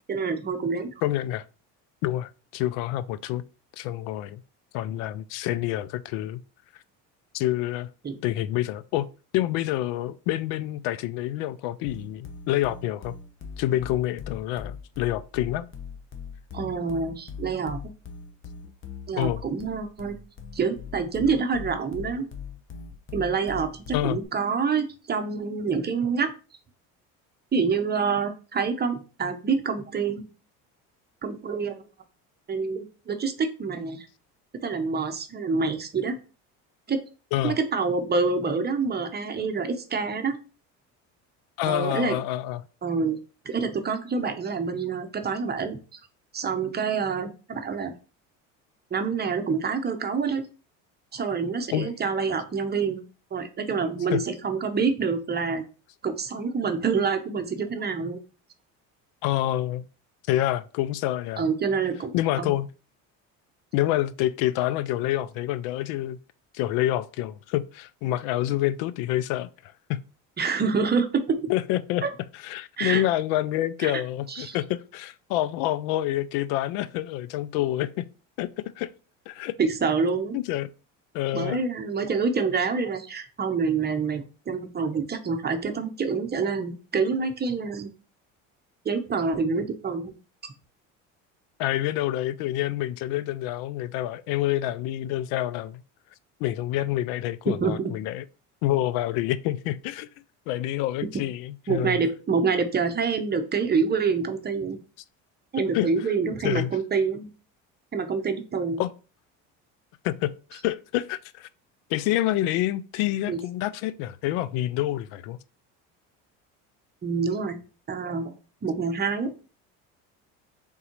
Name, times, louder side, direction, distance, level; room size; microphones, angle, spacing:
voice 1, 0.1-0.9 8.0-8.2 16.5-17.8 19.1-20.2 20.5-22.3 23.1-26.3 27.5-30.3 31.2-31.8 32.5-34.1 34.6-36.1 36.9-37.0 37.4-40.3 41.7-42.2 42.8-43.2 43.4-46.0 46.3-47.9 48.9-50.4 51.1-53.0 53.3-55.6 56.0-58.2 61.4-62.1 62.4-62.5 70.4-71.4 72.0-72.1 72.8-73.0 73.8-74.0 74.3-74.6 79.6-80.4 81.3-87.9 88.8-90.1 97.5-97.8 101.7-104.8 105.5-107.3 107.9-108.8 113.3-113.4 117.0-117.6 117.9-118.3 118.6-119.5, right 5 dB, 25° right, 0.8 m, -27 dB
voice 2, 1.0-1.4 2.0-3.4 3.8-4.4 4.7-6.4 7.3-7.9 8.2-9.1 9.3-13.1 13.6-15.7 19.2-19.4 23.9-24.2 37.3-37.6 41.6-42.6 51.7-51.9 54.1-54.2 59.2-59.9 60.3-61.4 62.1-62.7 63.7-66.2 66.5-69.5 69.9-70.0 71.5-72.0 72.4-78.0 78.4-78.5 78.8-78.9 79.3-79.6 80.3-80.7 81.1-81.6 91.6-95.8 96.4-98.2 98.6-100.1 100.5-102.0 105.7-105.9 106.4-106.7 108.8-108.9 110.0-111.5 111.9-115.4, left 14 dB, 75° left, 0.5 m, -27 dB
sound 1, 11.9-24.2, left 6 dB, 35° left, 1.1 m, -40 dB
3.9 x 3.7 x 3.0 m
supercardioid pair, 90°, 37 cm